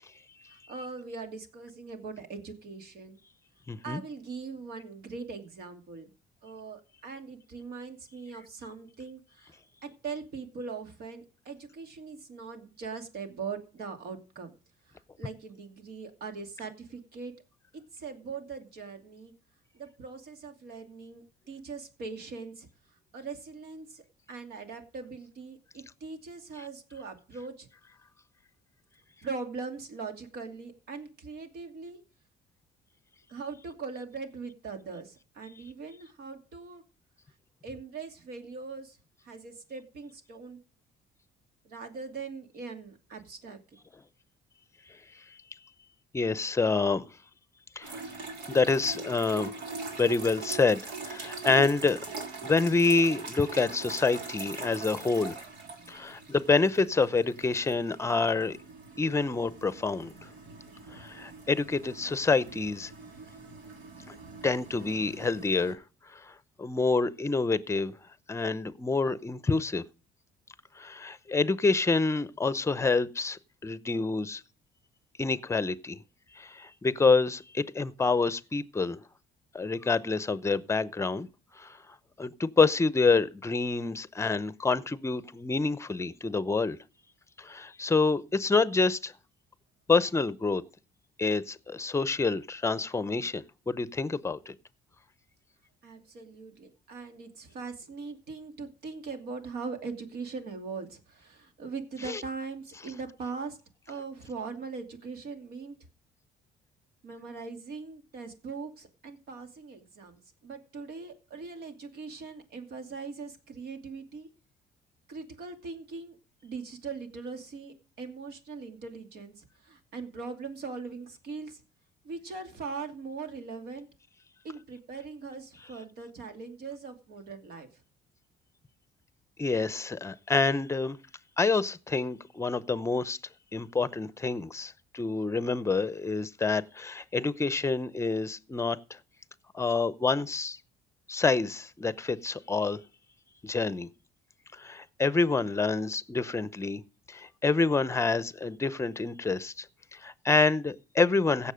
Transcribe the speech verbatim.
Uh, we are discussing about education. I Mm-hmm. will give one great example, uh, and it reminds me of something I tell people often. Education is not just about the outcome, like a degree or a certificate, it's about the journey, the process of learning, teaches patience, uh, resilience, and adaptability. It teaches us to approach problems logically and creatively, how to collaborate with others, and even how to embrace failures as a stepping stone rather than an obstacle. Yes, uh, that is uh, very well said. And when we look at society as a whole, the benefits of education are even more profound. Educated societies tend to be healthier, more innovative, and more inclusive. Education also helps reduce inequality because it empowers people, uh, regardless of their background, uh, to pursue their dreams and contribute meaningfully to the world. So it's not just personal growth, it's a social transformation. What do you think about it? Absolutely. And it's fascinating to think about how education evolves. With the times in the past, uh, formal education meant memorizing textbooks and passing exams. But today, real education emphasizes creativity, critical thinking, digital literacy, emotional intelligence, and problem solving skills, which are far more relevant in preparing us for the challenges of modern life. Yes, uh, and um, I also think one of the most important things to remember is that education is not a one s- size that fits all journey. Everyone learns differently, everyone has a different interest, and everyone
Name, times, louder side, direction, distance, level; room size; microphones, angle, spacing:
voice 1, 0.5-3.2 3.8-6.1 6.4-9.5 9.8-14.5 15.2-17.3 17.9-19.3 19.7-22.7 23.1-24.0 24.3-27.7 29.2-32.0 33.3-36.8 37.6-39.0 39.2-40.6 41.6-43.6 95.8-103.6 103.9-105.7 107.0-114.3 115.1-116.2 116.4-121.6 122.0-123.9 124.4-127.7, right 4 dB, 65° right, 2.6 m, -41 dB
voice 2, 3.7-4.0 26.6-26.7 46.1-47.1 47.8-48.0 48.5-49.5 50.0-52.0 52.4-55.4 55.9-58.6 59.0-60.3 60.9-62.9 64.1-64.2 64.4-65.8 66.1-68.0 68.3-69.8 70.8-74.4 75.2-76.0 76.4-79.0 79.5-81.3 81.5-81.8 82.2-86.8 87.4-89.1 89.9-90.6 91.2-94.5 102.0-102.2 129.4-131.0 131.4-133.2 133.5-138.8 139.5-140.6 141.1-142.8 143.4-143.9 144.5-146.8 147.1-149.7 149.9-151.5, left 4 dB, 15° left, 0.7 m, -27 dB
sound 1, 47.8-65.7, right 4 dB, 85° right, 3.2 m, -42 dB
16.0 x 7.1 x 5.1 m
cardioid pair, 110°, 17 cm